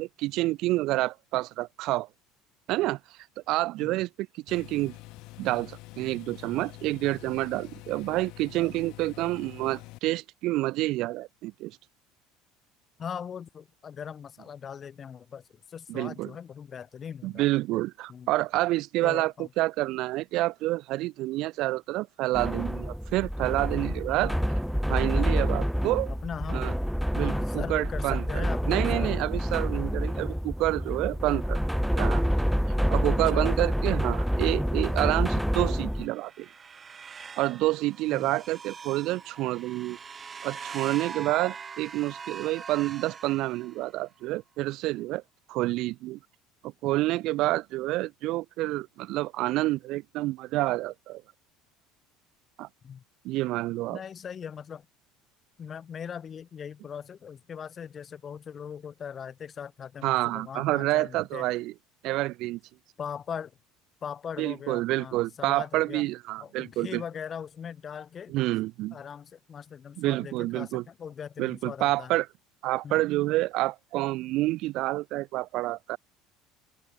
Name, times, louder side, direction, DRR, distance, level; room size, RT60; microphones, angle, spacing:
voice 1, 0.0-2.1 2.7-3.0 3.5-4.1 4.5-5.0 5.4-11.8 15.9-16.3 17.2-24.3 24.9-26.1 26.5-26.7 27.1-31.6 32.0-32.3 32.9-36.5 37.4-40.0 40.4-45.2 45.5-46.2 46.6-51.2 52.6-52.7 53.2-54.0 60.0-61.7 62.0-62.6 64.4-67.0 68.3-69.0 70.0-70.8 71.4-72.3 72.6-76.0, right 18 dB, 60° right, 0.8 m, -28 dB
sound 1, 4.5-10.0, left 21 dB, 60° left, 5.4 m, -46 dB
voice 2, 13.0-15.4 15.7-17.5 18.1-18.3 19.0-19.5 24.2-24.5 26.1-26.7 27.2-29.1 30.0-30.1 33.3-33.5 38.1-38.3 52.8-53.0 53.9-54.9 55.6-61.5 63.0-63.5 64.0-66.1 66.4-68.3 68.9-72.1 72.8-73.0, left 7 dB, 40° left, 0.9 m, -40 dB
sound 2, 22.3-36.1, equal, ahead, 0.4 m, -27 dB
sound 3, 35.8-44.0, right 6 dB, 30° right, 1.9 m, -43 dB
open air
hypercardioid pair, 65°, 0 cm